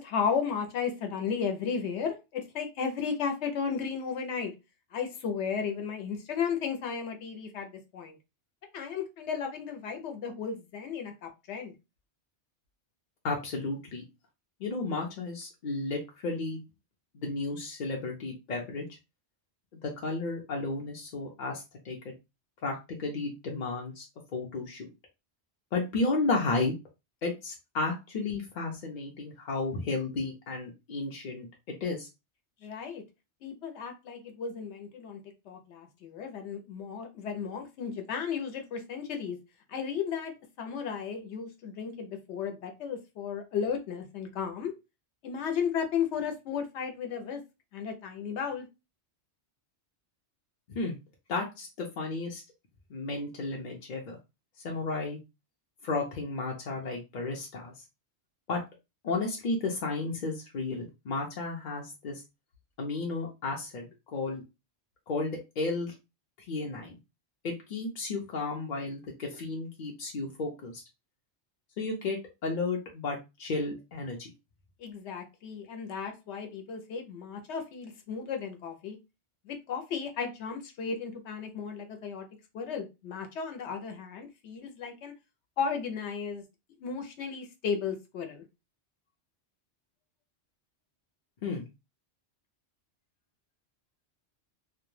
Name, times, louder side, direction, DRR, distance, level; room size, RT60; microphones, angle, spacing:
voice 1, 0.0-4.5 4.9-8.2 8.7-11.7 32.6-33.0 33.4-35.2 35.5-39.4 39.7-40.3 40.6-44.7 45.2-47.4 47.7-48.7 74.8-79.0 79.4-82.3 82.5-85.1 85.6-86.4 86.8-88.4, left 6 dB, 80° left, 5 dB, 0.9 m, -34 dB
voice 2, 13.2-14.1 14.6-16.6 17.1-18.8 19.8-22.1 22.6-24.0 24.3-24.9 25.7-26.7 27.2-32.1 50.7-51.0 51.3-52.4 52.9-54.2 54.6-55.2 55.8-57.7 58.5-58.6 59.0-62.2 62.8-64.4 65.1-65.9 66.5-67.0 67.4-70.8 71.8-74.3 91.4-91.6, left 3 dB, 55° left, 0 dB, 0.6 m, -33 dB
2.2 x 2.2 x 3.0 m, 0.26 s
omnidirectional pair, 1.2 m